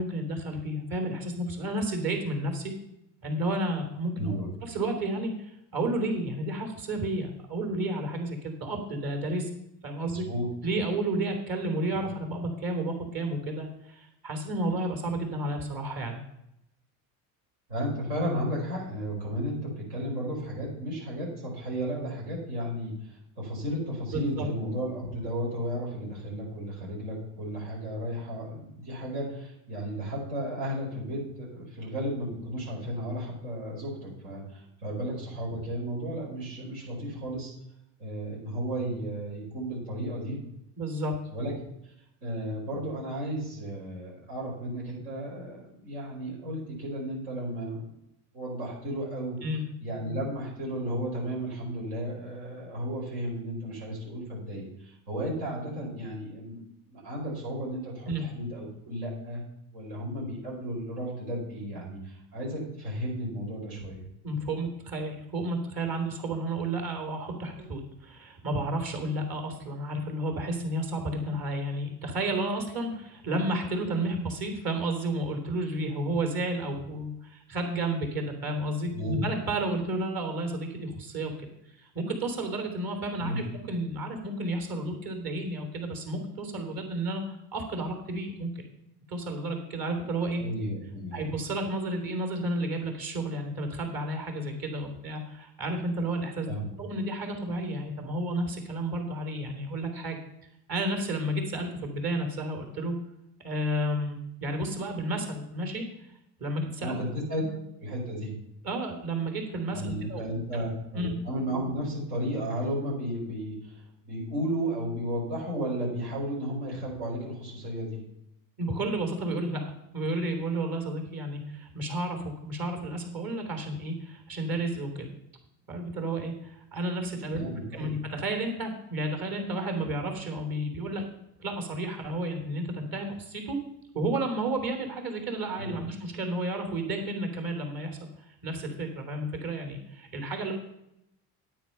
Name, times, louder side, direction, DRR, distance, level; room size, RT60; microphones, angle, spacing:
voice 1, 0.0-2.7 3.2-4.4 4.6-9.5 9.8-10.3 10.6-16.2 24.1-24.5 40.8-41.1 49.4-49.6 58.1-58.2 64.2-81.5 81.8-88.5 89.1-90.4 91.1-96.5 96.8-100.2 100.7-102.9 103.4-105.8 106.4-107.0 108.6-110.3 110.9-111.1 118.6-119.6 119.9-125.1 125.7-127.5 127.7-131.1 131.4-133.6 133.9-138.1 138.4-140.5, right 1 dB, 50° right, 4 dB, 3.5 m, -31 dB
voice 2, 4.2-4.5 10.1-10.5 12.0-12.1 17.7-37.5 38.0-40.4 41.3-41.5 41.8-41.9 42.2-47.9 48.3-49.4 49.8-56.6 56.9-59.4 59.7-64.0 78.9-79.3 83.2-83.5 90.4-91.3 96.5-96.7 106.8-107.4 107.8-108.3 109.7-118.0 127.3-127.9 135.6-135.7, equal, 85° right, -6 dB, 5.3 m, -34 dB
9.3 x 9.1 x 5.7 m, 0.82 s
supercardioid pair, 80°, 45 cm